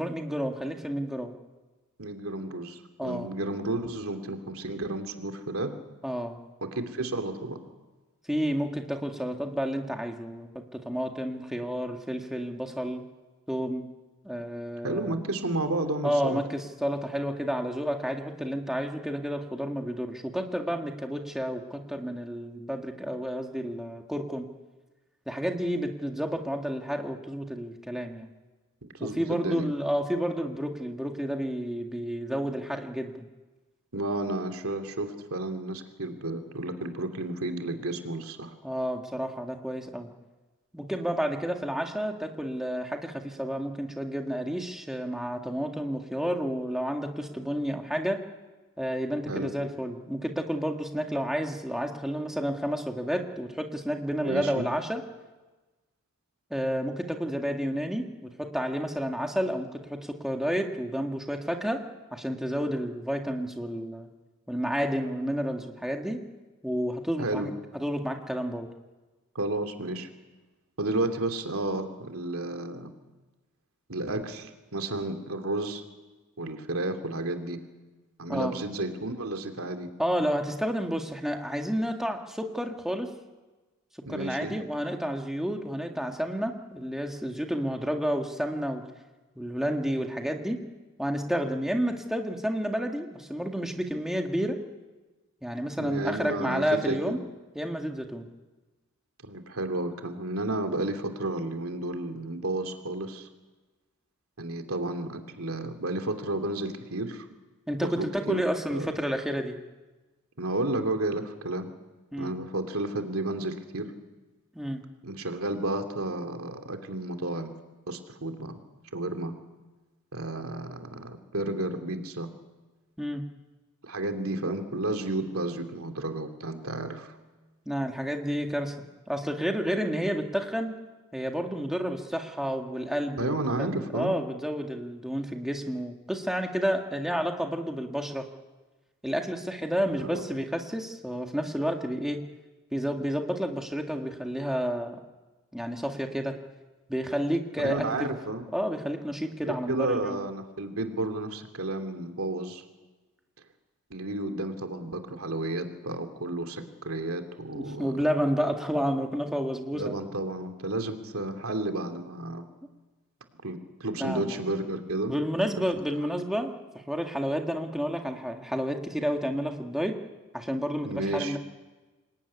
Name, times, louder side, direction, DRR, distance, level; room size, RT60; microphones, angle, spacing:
voice 1, 0.0-1.3 3.0-3.3 6.0-6.4 8.3-13.0 13.5-13.9 14.2-15.2 16.0-24.5 25.3-28.3 29.0-33.2 38.6-40.1 40.7-48.2 48.8-55.0 56.5-61.8 62.1-64.1 64.5-66.2 66.6-68.7 78.3-78.5 80.0-83.1 84.1-88.8 89.4-90.6 91.0-94.6 95.4-97.2 97.6-98.3 107.7-109.6 112.1-112.3 114.5-114.8 123.0-123.2 127.7-128.7 129.1-130.8 131.1-138.2 139.0-142.2 142.7-145.0 145.5-146.4 146.9-148.1 148.5-150.2 157.5-160.0 164.0-164.4 165.1-170.0 170.3-171.4, equal, ahead, 3 dB, 1.9 m, -30 dB
voice 2, 2.0-5.8 6.6-7.6 14.8-16.4 28.8-29.7 33.9-38.5 49.3-49.5 54.2-54.6 67.2-67.5 69.3-70.1 70.8-72.9 73.9-75.8 76.4-77.6 78.2-79.9 84.1-84.5 95.8-97.2 99.2-103.3 104.4-107.3 107.8-108.4 108.7-108.9 110.4-111.7 112.2-113.9 115.0-117.5 117.9-118.6 118.9-119.3 120.1-122.3 123.8-127.1 133.2-134.1 139.8-140.2 147.6-148.4 149.4-152.6 153.9-158.0 159.7-162.4 163.4-165.1 165.4-165.5 166.1-166.2 170.8-171.4, right 2 dB, 75° right, 6 dB, 2.7 m, -32 dB
26.5 x 21.5 x 9.7 m, 1.2 s
head